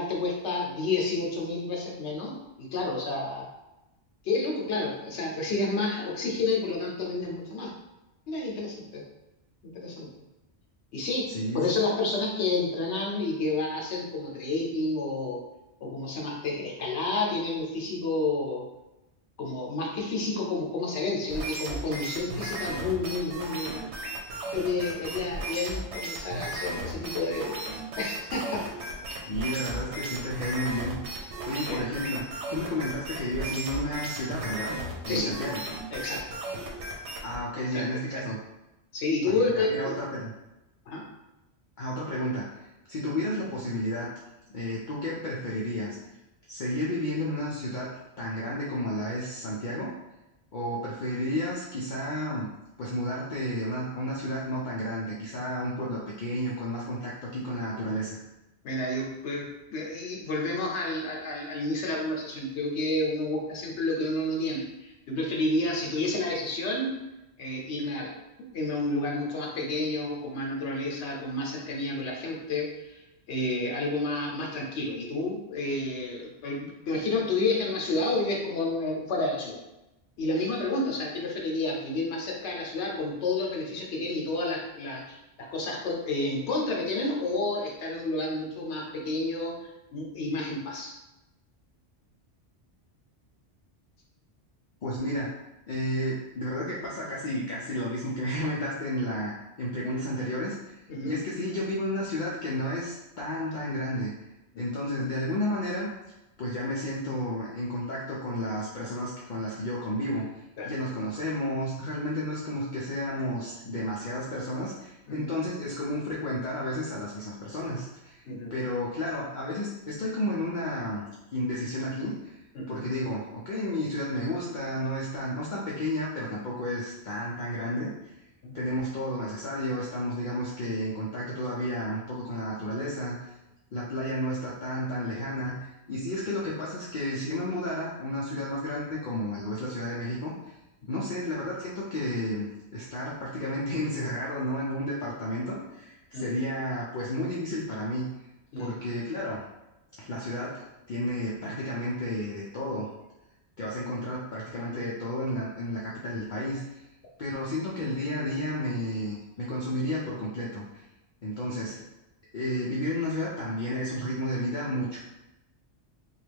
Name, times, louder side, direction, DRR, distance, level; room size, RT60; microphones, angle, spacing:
voice 1, 0.0-3.5 4.2-7.7 8.3-9.0 9.6-10.1 10.9-15.4 15.8-18.6 19.4-23.9 24.5-27.6 28.0-28.6 31.7-31.8 35.1-35.3 35.9-36.4 37.5-38.2 38.9-40.0 40.9-41.0 58.6-66.9 67.4-68.1 68.5-73.0 73.3-79.6 80.2-89.6 89.9-90.9 100.9-101.1 104.5-104.6 110.6-110.7 115.1-115.3 118.3-118.5 122.5-122.8 128.4-128.5 133.7-133.9 140.9-141.0 146.1-146.4 148.5-148.8, left 2 dB, 80° left, -1 dB, 1.0 m, -30 dB
voice 2, 11.3-11.6 29.3-31.0 31.5-32.2 32.5-34.8 35.0-35.6 37.2-38.4 39.3-40.3 41.8-44.1 44.5-46.0 46.5-49.9 50.5-52.5 52.8-58.2 94.8-95.3 95.7-99.3 99.6-104.1 104.6-105.9 106.4-110.3 110.6-118.2 118.5-122.4 122.7-128.1 128.5-133.3 133.7-140.5 140.9-148.1 148.6-149.4 150.0-152.9 153.6-156.6 157.2-160.8 161.2-161.9 162.3-165.0, left 1 dB, 55° left, -5 dB, 0.6 m, -32 dB
sound 1, 21.3-37.4, right 2 dB, 85° right, 0.9 m, -35 dB
3.0 x 2.3 x 3.2 m, 0.96 s
omnidirectional pair, 1.1 m